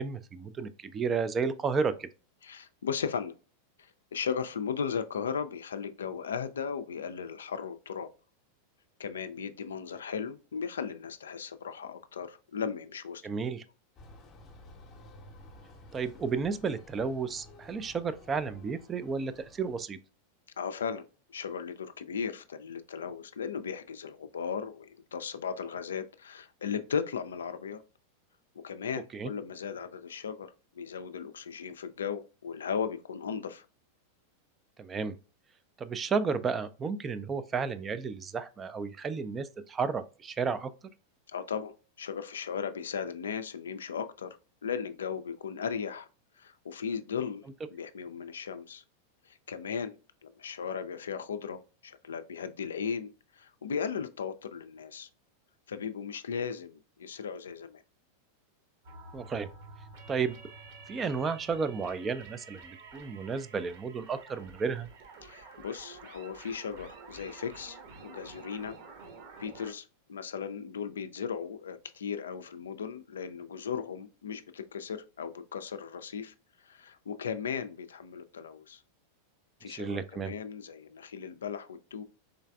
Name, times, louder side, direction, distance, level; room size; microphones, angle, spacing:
voice 1, 0.0-2.1 13.2-13.6 15.9-20.0 29.1-29.3 34.8-35.2 35.8-40.7 59.1-59.5 60.1-60.4 60.9-64.9 79.7-80.3, right 5 dB, 20° right, 0.3 m, -32 dB
voice 2, 2.4-3.3 3.8-8.1 9.0-13.3 20.6-21.0 21.3-27.8 28.6-33.7 41.3-44.4 44.6-46.1 46.4-48.8 49.3-49.9 50.2-55.1 55.7-57.8 65.2-68.8 69.4-76.3 76.6-78.8 79.6-82.0, left 6 dB, 65° left, 0.3 m, -37 dB
sound 1, 14.0-19.9, left 2 dB, 30° left, 0.7 m, -53 dB
sound 2, 58.8-69.7, right 4 dB, 50° right, 0.9 m, -50 dB
3.9 x 3.1 x 2.2 m
figure-of-eight pair, 90°, 0 cm